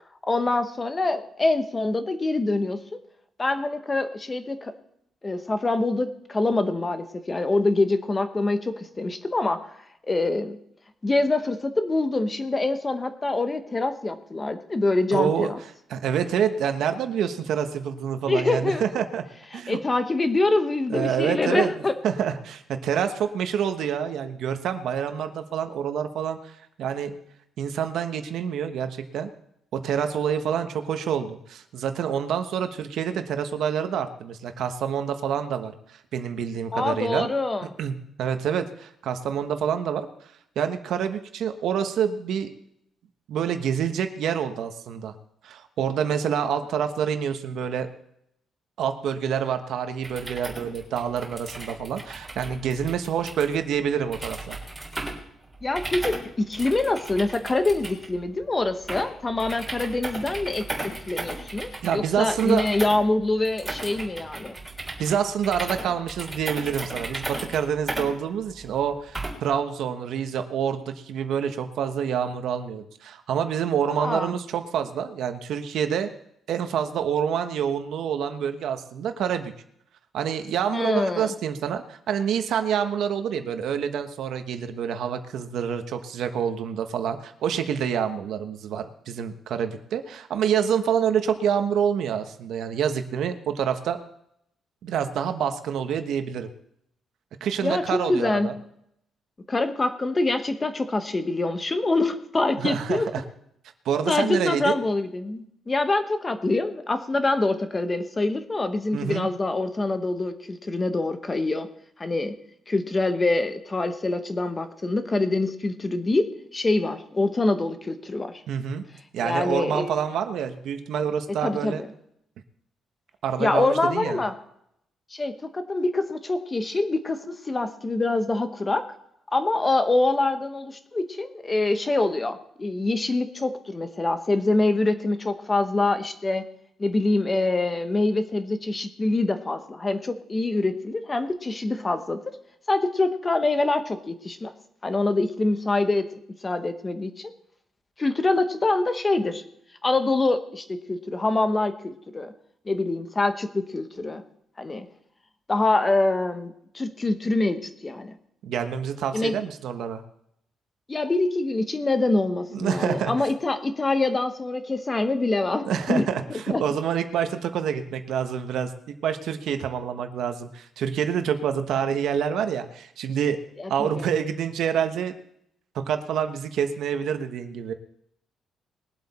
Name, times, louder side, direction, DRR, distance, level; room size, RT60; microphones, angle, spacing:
voice 1, 0.3-3.0 3.4-4.7 5.2-9.7 10.1-10.6 11.0-15.6 18.3-18.9 19.5-21.9 36.7-37.7 55.6-64.6 73.9-74.3 80.7-81.3 97.6-97.8 98.1-98.5 99.5-103.1 104.1-111.7 112.0-112.3 112.7-118.4 119.2-119.9 121.4-121.8 123.4-124.3 125.1-128.9 129.3-136.5 136.8-142.2 142.7-144.5 144.8-146.1 146.4-147.3 148.0-149.4 149.8-152.3 152.7-154.2 154.6-154.9 155.5-158.1 159.1-159.4 160.9-166.0 166.3-166.6 173.6-174.0, left 2 dB, 15° left, 9 dB, 0.9 m, -25 dB
voice 2, 15.1-15.5 15.9-19.2 19.5-19.8 20.9-21.8 22.0-26.5 26.8-27.1 27.6-29.3 29.7-37.3 37.8-40.1 40.5-42.5 43.3-45.1 45.4-47.9 48.8-54.6 61.8-62.7 65.0-76.1 76.5-79.5 80.1-94.0 94.8-96.5 97.4-98.5 102.6-103.2 103.8-104.8 108.9-109.3 118.5-118.8 119.1-121.8 123.2-124.2 158.4-160.0 162.5-163.1 165.6-166.2 166.5-173.4 173.7-175.1 175.7-177.7, right 8 dB, 65° right, 7 dB, 1.3 m, -27 dB
sound 1, 49.9-69.6, right 2 dB, 5° right, 3.8 m, -36 dB
21.0 x 8.0 x 4.3 m, 0.74 s
cardioid pair, 175°, 0 cm